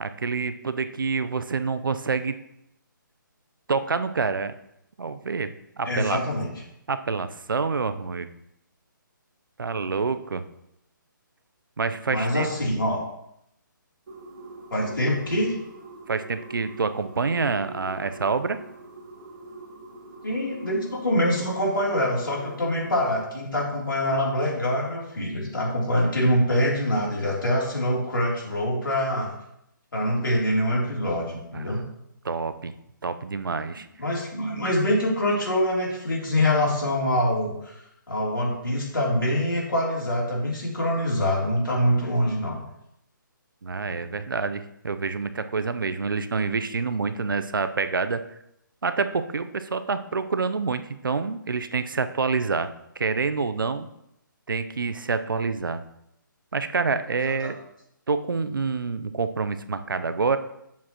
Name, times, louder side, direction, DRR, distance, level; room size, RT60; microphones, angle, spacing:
voice 1, 0.0-2.4 3.7-4.5 5.0-5.5 5.8-6.2 6.9-8.3 9.6-10.4 11.8-12.5 16.1-18.6 31.5-31.9 32.2-32.7 33.0-33.9 43.6-48.2 48.8-52.7 53.0-53.9 54.5-55.8 56.5-57.6 58.1-60.4, right 4 dB, 80° right, 11 dB, 0.6 m, -27 dB
voice 2, 5.8-6.5 12.1-13.0 14.7-15.5 20.2-29.3 29.9-31.8 34.0-37.8 38.1-42.6 57.4-57.5, left 1 dB, 85° left, -4 dB, 3.2 m, -25 dB
sound 1, 14.1-23.2, right 2 dB, 40° right, 2.9 m, -44 dB
8.4 x 7.4 x 3.0 m, 0.79 s
figure-of-eight pair, 150°, 11 cm